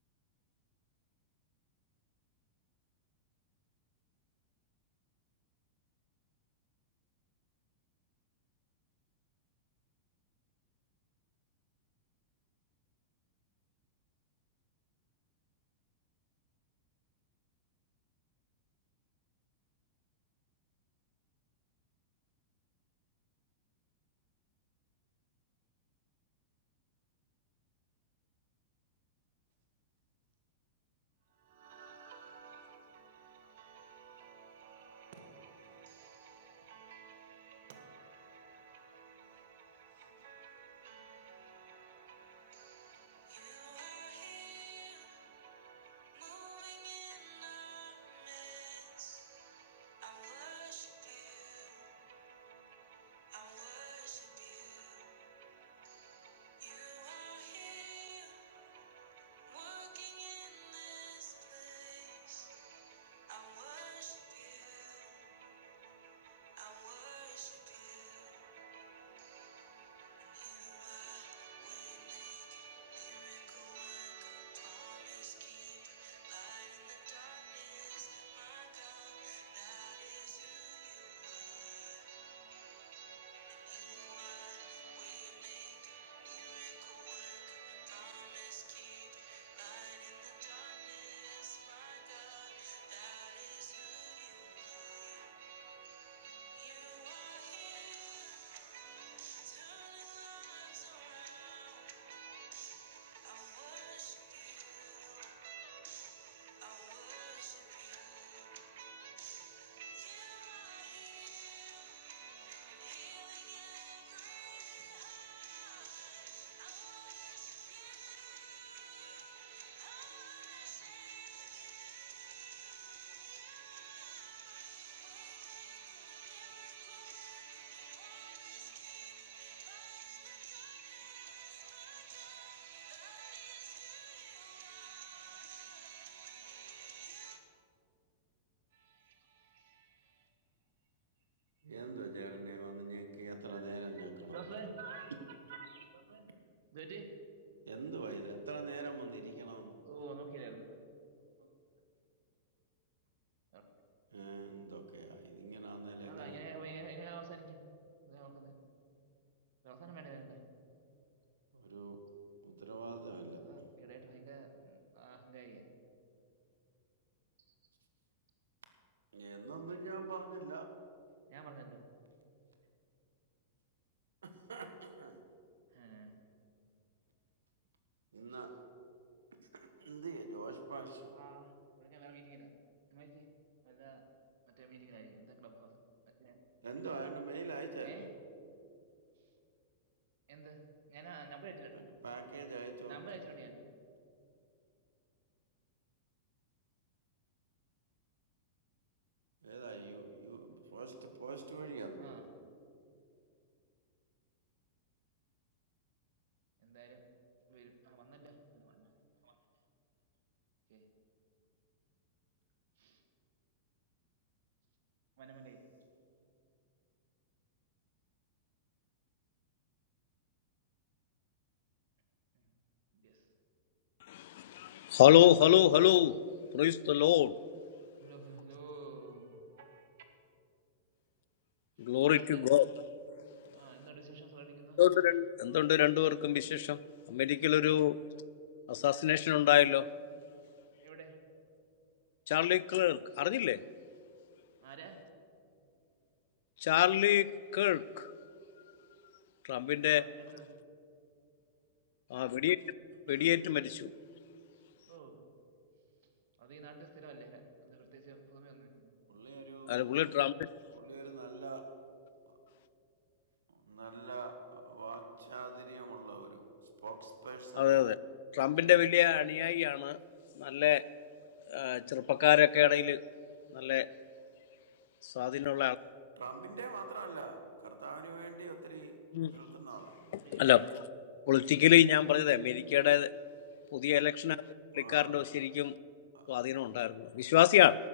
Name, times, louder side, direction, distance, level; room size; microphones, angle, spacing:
voice 1, 31.3-137.4 138.7-140.3 143.5-144.0 144.3-145.9 146.7-147.0 149.8-150.7 153.5-153.7 156.0-157.6 158.0-158.5 159.6-160.4 163.4-165.6 171.3-171.9 175.7-176.1 181.1-181.5 181.8-182.5 182.9-183.3 183.6-184.0 184.5-185.8 186.2-186.4 187.8-188.1 190.3-190.6 190.9-191.8 192.8-193.6 202.0-202.3 206.6-207.0 207.5-208.9 210.7-210.9 212.8-213.0 215.2-215.6 222.3-222.4 222.9-223.3 228.0-230.0 232.0-232.5 233.4-234.8 237.6-237.9 240.8-241.2 244.6-245.0 249.8-250.5 254.9-255.2 256.4-258.9 267.9-268.0 280.1-280.6, right 7 dB, 70° right, 1.6 m, -50 dB
voice 2, 141.6-144.4 146.1-146.2 147.7-149.7 151.4-151.5 154.1-156.4 161.5-162.0 162.4-163.4 169.1-170.7 174.2-175.2 178.1-178.5 179.5-181.1 186.6-188.0 191.7-193.0 199.4-202.1 209.2-209.3 253.1-253.5 259.1-259.7 260.7-261.7 262.3-262.4 263.5-267.9 276.2-279.0 279.3-280.0 284.7-285.2 286.1-286.3, right 4 dB, 85° right, 1.2 m, -45 dB
voice 3, 224.1-226.2 226.5-227.3 231.8-232.7 234.8-236.8 237.1-238.0 238.7-239.9 242.3-243.6 246.6-248.1 249.4-250.0 252.1-252.6 253.1-253.9 259.7-260.5 267.6-268.0 268.3-270.0 270.4-270.8 271.5-273.0 273.5-273.9 275.0-275.8 279.1-279.3 280.3-280.7 281.3-283.1 283.7-284.4 284.7-285.8 286.3-287.8, left 13 dB, 65° left, 0.3 m, -26 dB
11.5 x 9.2 x 6.7 m
hypercardioid pair, 105°, 0 cm